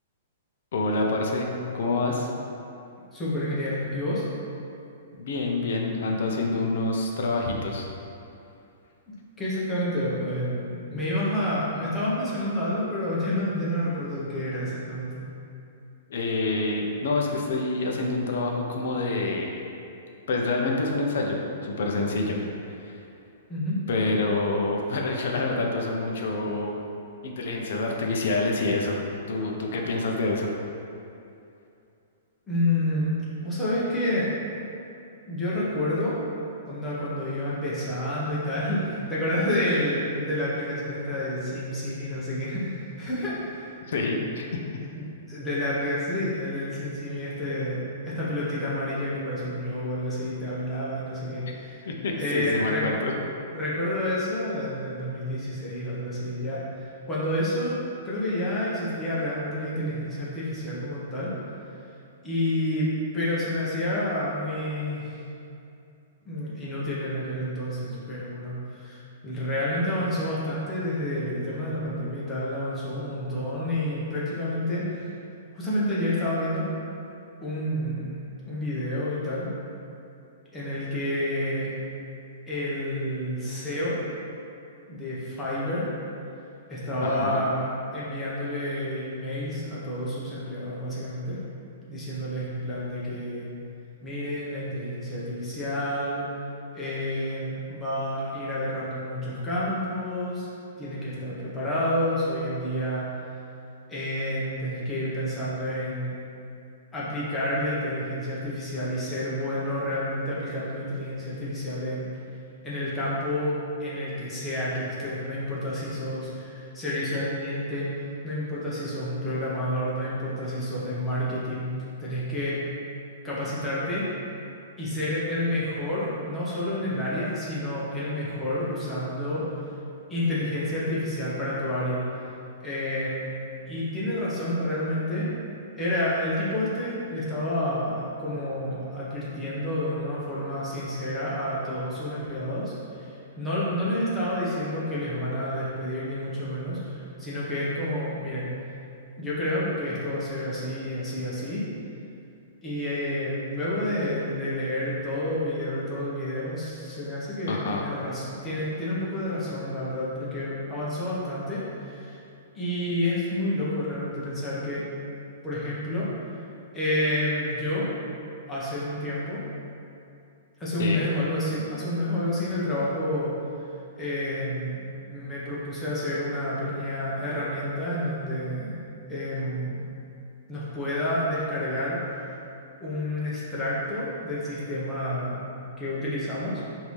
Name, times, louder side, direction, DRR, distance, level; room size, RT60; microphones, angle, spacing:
voice 1, 0.7-1.5 1.7-2.3 5.2-7.9 16.1-19.6 20.3-22.4 22.8-23.0 23.9-26.7 27.2-29.0 29.3-30.5 43.9-44.5 51.9-53.1 87.0-87.4 157.5-157.8 170.8-171.1, left 2 dB, 60° left, 0 dB, 0.5 m, -27 dB
voice 2, 3.1-4.3 9.4-15.2 23.5-23.8 32.5-33.1 33.4-34.3 35.3-36.2 36.6-43.8 44.9-51.9 52.2-53.2 53.5-57.8 58.0-61.3 62.2-65.2 66.2-74.9 75.5-76.7 77.4-78.1 78.5-79.5 80.5-81.7 82.5-84.0 84.9-85.9 86.7-91.4 91.9-93.5 94.0-96.3 96.7-100.5 100.8-103.1 103.9-106.1 106.9-112.1 112.6-117.9 118.2-121.7 122.0-122.6 123.2-124.1 124.8-129.7 130.1-132.0 132.6-133.3 133.7-135.3 135.8-148.5 149.2-151.6 152.6-162.2 162.5-164.8 165.4-166.1 166.7-167.9 168.5-169.4 170.6-173.4 174.0-174.8 175.1-178.8 179.1-179.8 180.5-182.3 182.8-185.4 185.8-186.6, left 1 dB, 10° left, -9 dB, 0.7 m, -29 dB
5.2 x 2.7 x 3.1 m, 2.6 s
hypercardioid pair, 175°, 0 cm